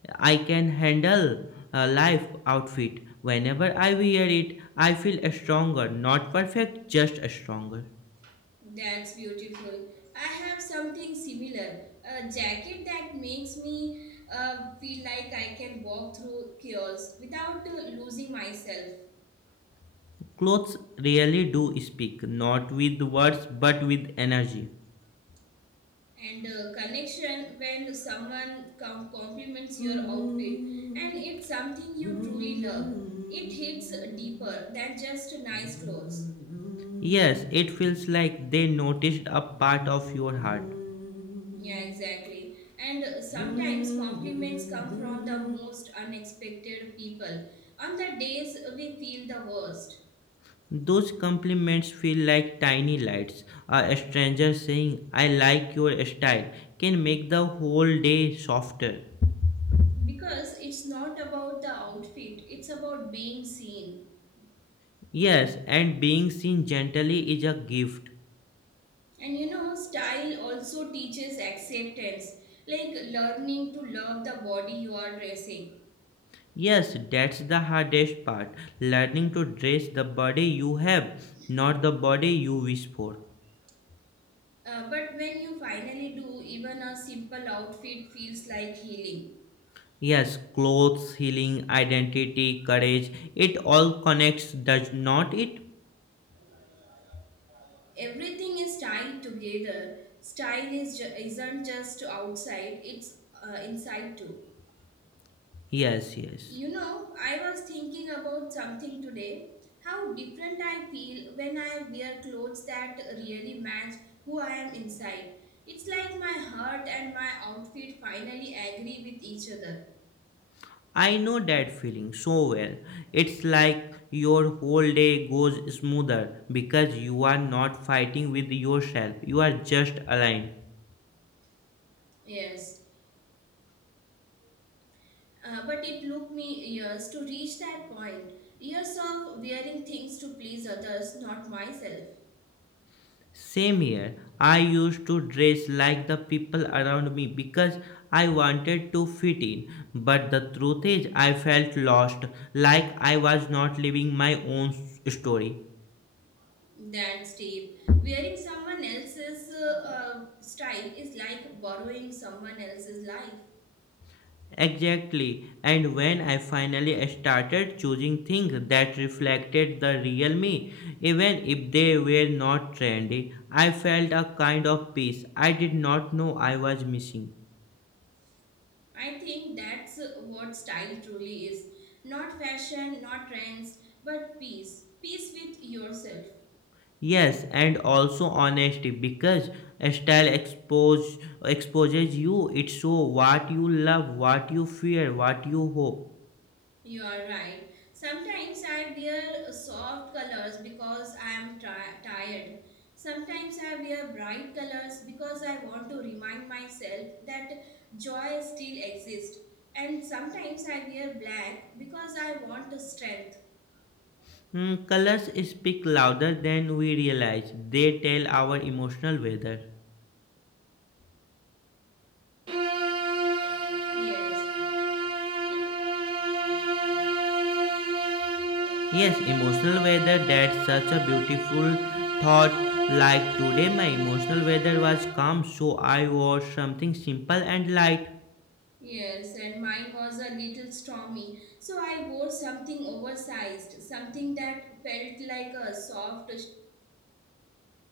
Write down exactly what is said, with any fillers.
I can handle a life outfit. Whenever I wear it, I feel stronger, not perfect, just stronger. That's beautiful. I have something similar. A jacket that makes me uh, feel like I can walk through chaos without uh, losing myself. Clothes really do speak, not with words but with energy. And uh, connection when someone com- compliments your outfit and it's something you truly love. It hits deeper than just nice clothes. Yes, it feels like they noticed a part of your heart. Yeah, exactly. And uh, sometimes compliments come from the most unexpected people on the days we feel the worst. Those compliments feel like tiny lights. A stranger saying, I like your style, can make the whole day softer. Because it's not about the outfit, it's about being seen. Yes, and being seen gently is a gift. And you know, style also teaches acceptance, like learning to love the body you are dressing. Yes, that's the hardest part. Learning to dress the body you have, not the body you wish for. Uh, but when you finally do, even a simple outfit feels like healing. Yes, clothes, healing, identity, courage, it all connects, does not it? Everything is tied together. Style is ju- isn't just outside, it's uh, inside too. Yes, yes. You know, I was thinking about something today. How different I feel when I wear clothes that really match who I am inside. It's like my heart and my outfit finally agree with each other. I know that feeling so well. It's like your whole day goes smoother because you are not fighting with yourself. You are just aligned. Yes. Uh, but it took me years to reach that point. Years of wearing things to please others, not myself. Same here. I used to dress like the people around me because I wanted to fit in. But the truth is, I felt lost, like I was not living my own s- story. That's deep. Wearing someone else's uh, uh, style is like borrowing someone else's life. Exactly. And when I finally started choosing things that reflected the real me, even if they were not trendy, I felt a kind of peace I did not know I was missing. I think that's uh, what style truly is. Not fashion, not trends, but peace. Peace with yourself. Yes, and also honesty because style expose exposes you. It show what you love, what you fear, what you hope. You are right. Sometimes I wear uh, soft colors because I am tri- tired. Sometimes I wear bright colors because I want to remind myself that joy still exists. And sometimes I wear black because I want strength. Hmm, colors speak louder than we realize. They tell our emotional weather. Yes. Yes, emotional weather, that's such a beautiful thought. Like today, my emotional weather was calm, so I wore something simple and light. Yes, and mine was a little stormy. So I wore something oversized, something that felt like a soft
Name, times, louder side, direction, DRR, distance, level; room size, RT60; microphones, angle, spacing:
voice 1, 0.1-2.9 3.2-7.8 20.4-24.7 37.0-40.6 50.7-59.8 65.1-67.9 76.6-83.1 90.0-95.5 105.7-106.5 120.9-123.8 124.1-130.5 143.5-144.1 144.4-154.8 155.1-155.5 164.6-165.4 165.6-173.2 173.5-177.3 187.0-195.9 214.5-219.6 228.9-238.0, left 6 dB, 55° left, 13 dB, 0.3 m, -24 dB
voice 2, 8.6-18.9 26.2-32.9 33.3-36.2 41.5-50.0 60.0-64.0 64.4-64.5 69.2-75.7 81.4-81.5 83.1-83.2 84.6-89.3 96.4-104.4 106.4-109.5 109.8-114.0 114.3-115.3 115.7-119.8 132.2-132.7 135.4-142.1 156.7-163.4 170.5-170.6 171.8-171.9 178.9-186.3 196.8-202.6 203.0-209.3 209.7-213.3 223.6-224.5 224.9-225.1 228.6-228.7 238.8-246.4, right 2 dB, 50° right, 2 dB, 1.0 m, -36 dB
sound 1, 29.8-31.4 32.0-34.9 35.1-35.2 35.5-39.0 39.5-42.3 43.3-45.6, left 1 dB, 80° left, 1.4 m, -37 dB
Bowed string instrument, 222.5-235.2, right 3 dB, 25° right, 0.3 m, -29 dB
7.4 x 4.1 x 5.4 m, 0.78 s
head